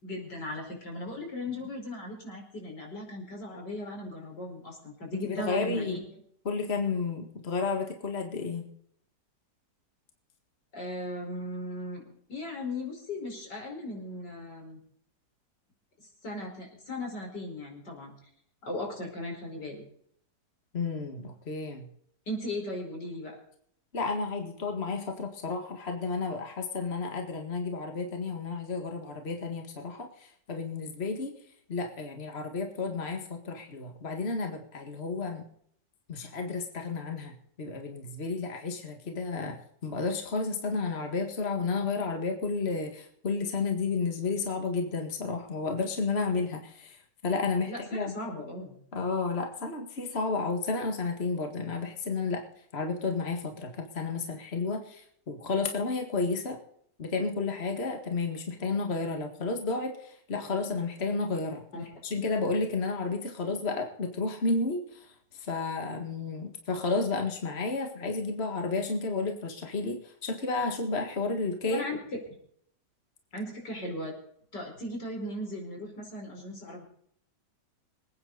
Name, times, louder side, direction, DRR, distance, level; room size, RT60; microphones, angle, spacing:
voice 1, 0.0-6.2 10.7-14.8 16.2-18.1 18.6-19.8 22.3-23.4 47.7-48.8 61.7-61.9 71.7-72.0 73.3-74.1 74.5-76.8, left 1 dB, 80° left, 1 dB, 5.4 m, -37 dB
voice 2, 5.2-6.0 6.5-8.7 20.7-21.9 23.9-31.4 31.7-35.4 36.1-48.1 48.9-52.4 52.7-56.6 57.0-61.6 62.0-71.8, left 4 dB, 40° left, 4 dB, 2.0 m, -32 dB
25.5 x 9.6 x 4.1 m, 0.65 s
omnidirectional pair, 1.8 m